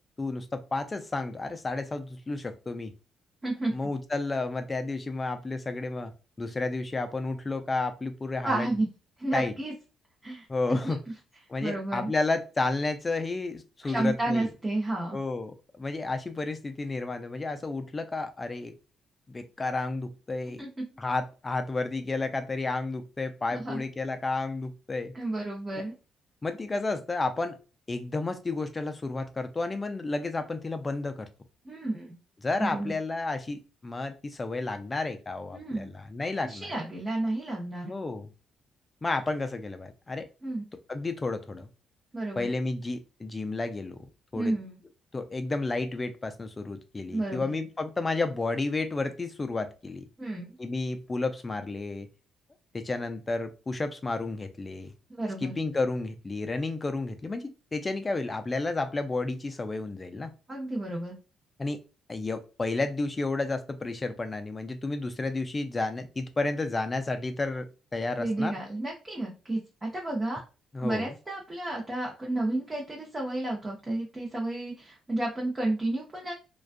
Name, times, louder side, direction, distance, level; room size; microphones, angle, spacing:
voice 1, 0.2-2.9 3.7-6.1 6.4-8.7 9.3-9.5 10.5-11.0 11.5-14.5 15.1-18.7 19.3-20.6 21.0-25.1 26.4-27.6 27.9-31.3 32.4-36.7 37.8-38.3 39.0-40.3 40.9-41.7 42.4-44.0 44.3-44.5 45.1-50.1 50.6-52.1 52.7-54.9 55.4-60.3 61.6-61.8 62.1-68.6 70.7-71.1, left 3 dB, 25° left, 0.4 m, -31 dB
voice 2, 3.4-3.7 8.4-8.9 9.2-9.7 10.2-10.5 10.8-10.9 11.6-12.1 13.8-15.2 20.6-20.8 23.5-23.8 25.1-25.9 31.6-32.1 32.6-32.9 35.5-35.9 36.4-37.9 40.4-40.7 42.1-42.5 44.3-44.7 47.1-47.5 50.2-50.5 55.1-55.5 60.5-61.2 68.1-70.4 70.8-76.4, right 2 dB, 25° right, 0.7 m, -31 dB
2.3 x 2.2 x 2.5 m
cardioid pair, 75°, 0 cm